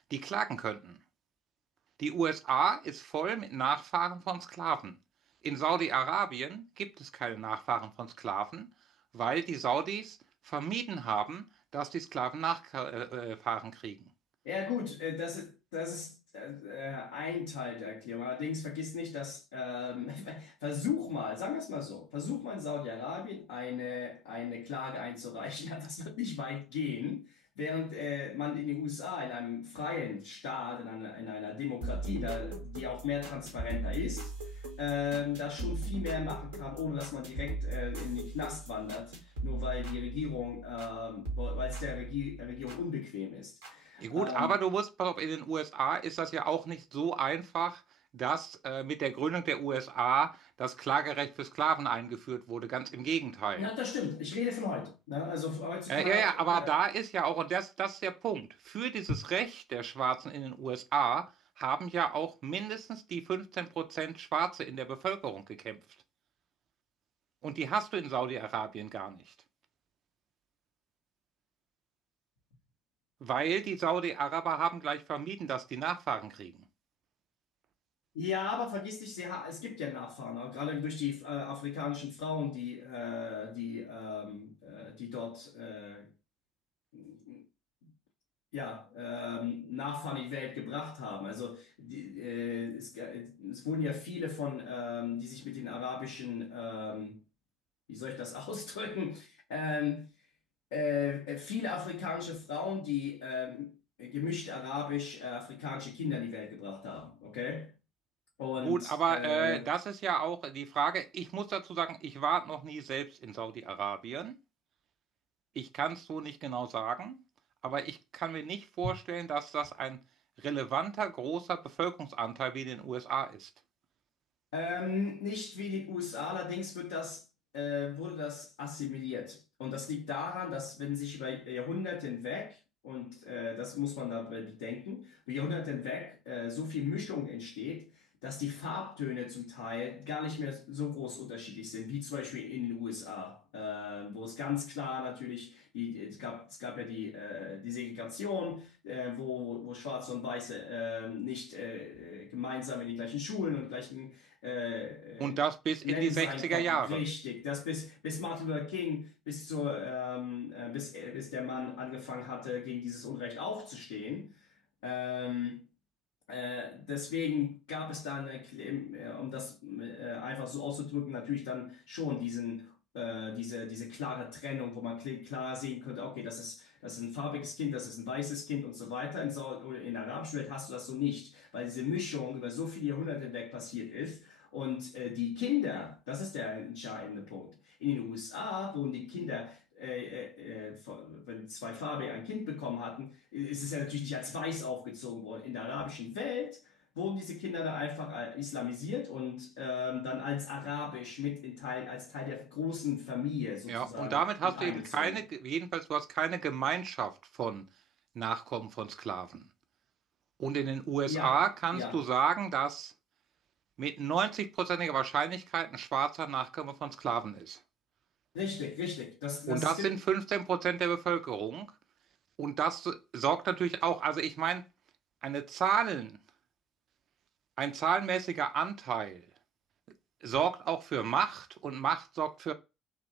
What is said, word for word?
die klagen könnten. Die U S A ist voll mit Nachfahren von Sklaven. In Saudi-Arabien gibt es keine Nachfahren von Sklaven, weil die Saudis vermieden haben, dass die Sklaven Nachfahren kriegen. Ja gut, das ist, das ist äh, ein Teil der Erklärung. Allerdings vergiss nicht, dass, ähm, versuch mal, sagen wir es mal so, versuch mal in Saudi-Arabien eine, eine Klage einzureichen, das wird nicht weit gehen, während äh, man in den U S A in einem freien Staat, in einer, in einer Demokratie, da, die auch mehr transparenter ist, äh, da schon viel mehr machen kann, ohne dass man direkt äh, in den Knast wandert, nur weil die Regierung, äh, weil es der Regie, der Regierung unbequem ist. Ja gut, ähm, aber du musst, in den U S A ist das ja auch nicht so einfach, dass äh, mit der Gründung der U S A das Klagerecht für Sklaven eingeführt wurde. Ganz im Gegenteil. Ja, das stimmt. Ich rede von heute. Ne? Also heutzutage, äh, ja, ja, aber äh, da ist ja auch, und das, das ist der Punkt, für dieses Recht der Schwarzen in den U S A haben ja auch mindestens die fünfzehn Prozent Schwarze in der Bevölkerung gekämpft. Und die hast du in Saudi-Arabien gar nicht. Weil die Saudi-Araber haben gleich vermieden, dass die Nachfahren kriegen. Ja, aber vergiss nicht, es gibt ja Nachfahren, gerade durch die äh, afrikanischen Frauen, die, äh, die, ähm, äh, die dort äh, ja, äh, Nachfahren in die Welt gebracht haben. Also die, äh, es, es wurden ja viele von, ähm, die sich mit den arabischen, ähm, wie soll ich das ausdrücken, ähm, äh, viele afrikanische Frauen, die äh, gemischt arabisch-afrikanische Kinder in die Welt gebracht haben, okay? Und, Gut, aber äh, äh, das ist ja auch die Frage, ich muss dazu sagen, ich war noch nie selbst in Saudi-Arabien. Ich kann es so nicht genau sagen, aber ich kann mir nicht vorstellen, dass das ein relevanter, großer Bevölkerungsanteil wie in den U S A ist. Ähm, nicht wie die U S A, allerdings wird das, äh, wurde das assimiliert. Und das liegt daran, dass wenn sich über Jahrhunderte hinweg, und äh, das muss man dabei bedenken, über Jahrhunderte hinweg äh, so viel Mischung entsteht, dass die Farbtöne zum Teil gar nicht mehr so groß unterschiedlich sind, wie zum Beispiel in den U S A, äh, wo es ganz klar natürlich, die, es, gab, es gab ja die, äh, die Segregation, äh, wo, wo Schwarze und Weiße äh, nicht äh, gemeinsam in die gleichen Schulen und gleichen äh, Und das bis in die sechziger Jahre. Richtig, das bis, bis Martin Luther King, bis, zur, ähm, bis, bis der Mann angefangen hatte, gegen dieses Unrecht aufzustehen. Ähm, Äh, deswegen gab es dann, äh, um das äh, einfach so auszudrücken, natürlich dann schon diesen, äh, diese, diese klare Trennung, wo man klar sehen könnte, okay, das ist, das ist ein farbiges Kind, das ist ein weißes Kind und so weiter. In, so, in der arabischen Welt hast du das so nicht, weil diese Mischung über so viele Jahrhunderte hinweg passiert ist. Und äh, die Kinder, das ist der entscheidende Punkt. In den U S A wurden die Kinder, Äh, äh, wenn zwei Farbige ein Kind bekommen hatten, ist es ja natürlich nicht als weiß aufgezogen worden. In der arabischen Welt wurden diese Kinder dann einfach islamisiert und ähm, dann als arabisch mit in Teil, als Teil der großen Familie sozusagen. Ja, und damit hast du eben keine, jedenfalls du hast keine Gemeinschaft von Nachkommen von Sklaven. Und in den U S A ja, kannst ja. du sagen, dass mit neunzig-prozentiger Wahrscheinlichkeit ein schwarzer Nachkomme von Sklaven ist. Richtig, richtig. Das, das und das sind fünfzehn Prozent der Bevölkerung. Und das sorgt natürlich auch, also ich meine, eine Zahlen, ein zahlenmäßiger Anteil sorgt auch für Macht und Macht sorgt für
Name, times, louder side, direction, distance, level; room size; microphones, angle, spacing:
voice 1, 0.1-1.0 2.0-4.9 5.4-8.7 9.1-10.2 10.5-11.4 11.7-14.0 44.0-47.8 48.1-53.7 55.9-61.3 61.6-65.8 67.4-69.2 73.2-76.5 108.6-114.4 115.6-117.2 117.6-120.0 120.4-123.5 155.2-157.0 203.7-207.6 208.2-209.4 210.4-212.9 213.8-217.6 219.5-221.7 222.4-224.6 225.2-226.2 227.6-229.2 230.2-232.5, right 7 dB, 55° right, 0.3 m, -32 dB
voice 2, 14.4-44.6 53.6-56.8 78.1-86.1 86.9-87.4 88.5-97.2 97.9-100.1 100.7-107.7 108.4-109.7 118.8-118.9 124.5-127.2 127.5-155.4 155.8-164.5 164.8-165.6 166.3-205.2 211.1-211.5 211.7-212.0 218.3-220.0, left 7 dB, 75° left, 0.5 m, -37 dB
sound 1, 31.8-41.0 41.2-42.8 43.6-43.7, right 3 dB, 80° right, 0.7 m, -39 dB
2.6 x 2.0 x 2.5 m
figure-of-eight pair, 50°, 0 cm